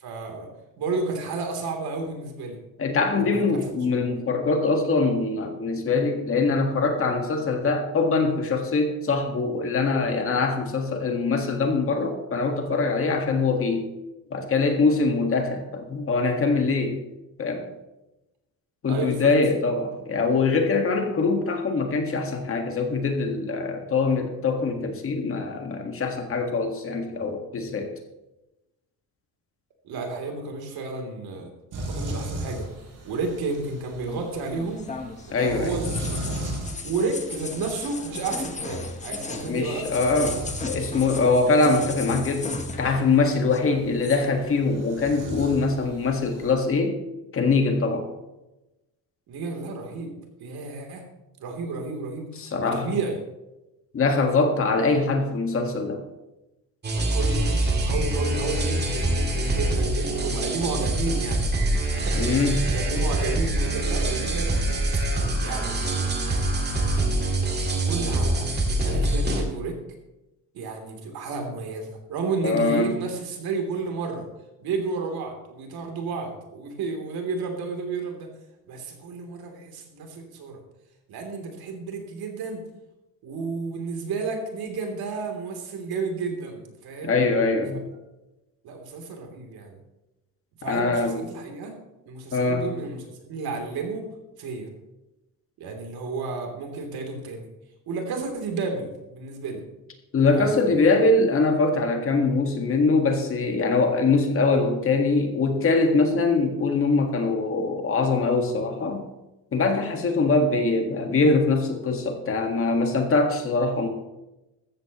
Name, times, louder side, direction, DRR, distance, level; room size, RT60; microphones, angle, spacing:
voice 1, 0.0-0.5 0.8-2.6 3.2-3.4 18.9-19.3 29.8-31.5 31.8-32.7 33.0-34.9 35.4-36.3 36.8-39.9 49.3-50.1 50.4-51.0 51.4-53.2 56.9-61.5 61.9-64.7 65.4-66.2 67.8-69.7 70.5-74.3 74.6-78.3 78.7-80.6 81.1-82.6 83.2-87.2 88.6-89.8 90.6-91.7 92.0-94.1 94.4-94.7 95.6-97.5 97.9-99.6 100.2-100.9, right 3 dB, 75° right, 3 dB, 3.2 m, -32 dB
voice 2, 2.8-13.9 14.3-17.0 17.4-17.7 18.8-27.9 35.3-35.7 39.4-47.0 47.3-48.1 52.4-53.0 53.9-56.0 62.1-62.7 72.4-73.0 87.0-87.8 90.6-91.2 92.3-92.7 100.1-109.1 109.5-113.9, left 3 dB, 35° left, 4 dB, 1.7 m, -23 dB
sound 1, 31.7-46.5, right 1 dB, 55° right, 5.5 m, -38 dB
sound 2, 34.1-43.2 43.4-44.3, left 3 dB, 20° left, 1.0 m, -36 dB
sound 3, 56.8-69.4, right 1 dB, 25° right, 2.0 m, -25 dB
14.5 x 14.0 x 3.0 m, 0.97 s
cardioid pair, 175°, 37 cm